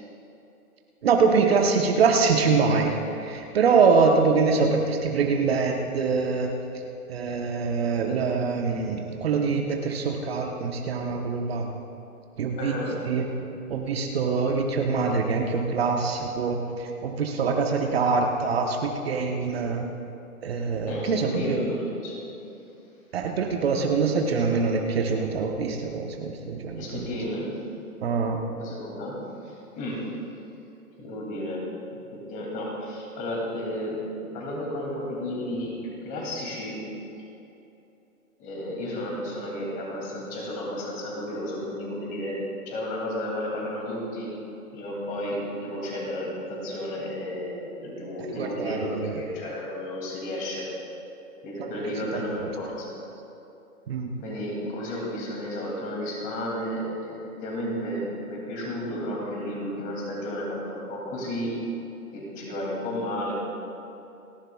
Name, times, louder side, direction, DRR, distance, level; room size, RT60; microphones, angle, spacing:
voice 1, 1.0-6.5 7.1-11.7 12.4-12.7 13.1-13.2 13.7-19.9 20.4-21.6 23.1-27.1 28.0-28.4 48.4-49.2 51.6-52.5 53.9-54.2, right 5 dB, 45° right, 2 dB, 1.0 m, -24 dB
voice 2, 12.6-13.0 20.9-22.3 26.8-27.5 28.6-29.2 29.4-30.1 31.0-31.7 32.1-34.0 34.3-36.8 38.4-42.4 42.7-44.3 44.7-50.7 51.4-52.9 54.2-57.1 57.4-61.6 62.1-63.3, left 1 dB, 15° left, -3 dB, 2.6 m, -32 dB
29.5 x 11.0 x 2.3 m, 2.8 s
hypercardioid pair, 155°, 44 cm